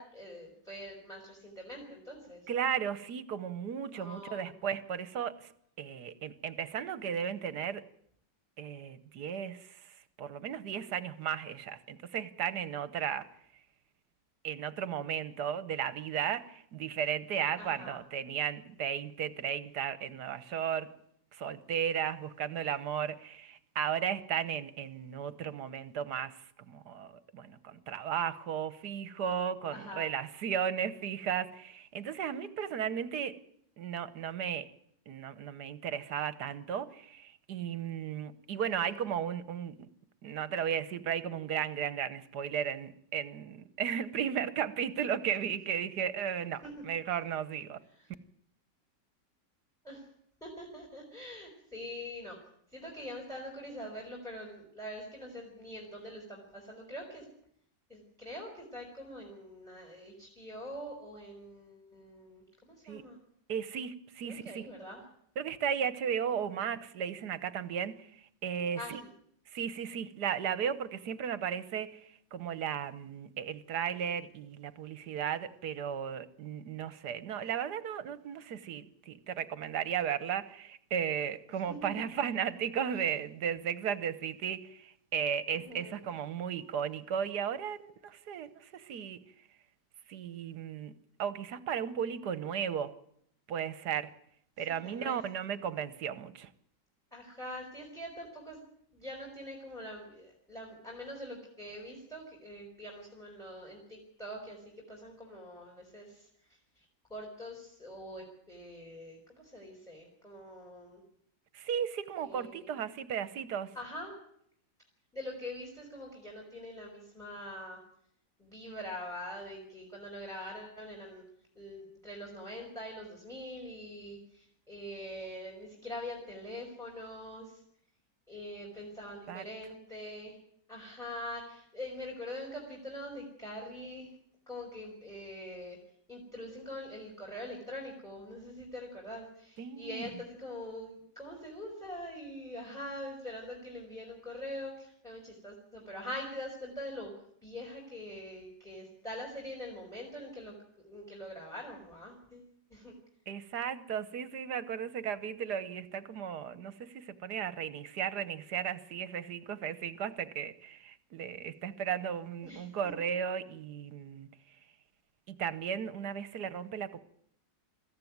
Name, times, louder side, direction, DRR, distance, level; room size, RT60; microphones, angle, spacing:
voice 1, 0.0-2.5 3.9-4.5 17.6-18.0 29.7-30.1 38.6-39.0 46.6-46.7 47.9-48.1 49.8-50.1 50.4-52.4 52.7-57.2 57.9-63.2 64.2-65.0 66.4-66.6 68.8-68.9 81.5-82.0 82.9-83.0 85.5-86.0 94.7-95.2 97.1-98.6 98.9-106.3 106.8-111.0 112.2-112.7 113.7-114.1 115.1-117.8 118.4-121.2 121.6-127.6 128.3-130.4 130.7-134.1 134.5-135.8 136.1-147.1 147.4-150.5 150.8-152.9 162.4-162.7, left 1 dB, ahead, 0 dB, 4.2 m, -44 dB
voice 2, 2.5-5.5 5.8-7.8 8.6-13.3 14.4-20.9 21.3-33.4 33.8-34.7 35.1-39.9 40.2-47.8 62.8-63.0 63.5-64.7 65.4-69.0 69.5-89.2 90.1-90.9 91.2-92.9 93.5-94.1 94.6-96.5 111.5-113.7 129.3-129.4 139.6-140.0 153.3-164.3 165.3-167.0, right 8 dB, 70° right, 14 dB, 1.6 m, -35 dB
22.0 x 14.5 x 9.4 m, 0.69 s
omnidirectional pair, 1.9 m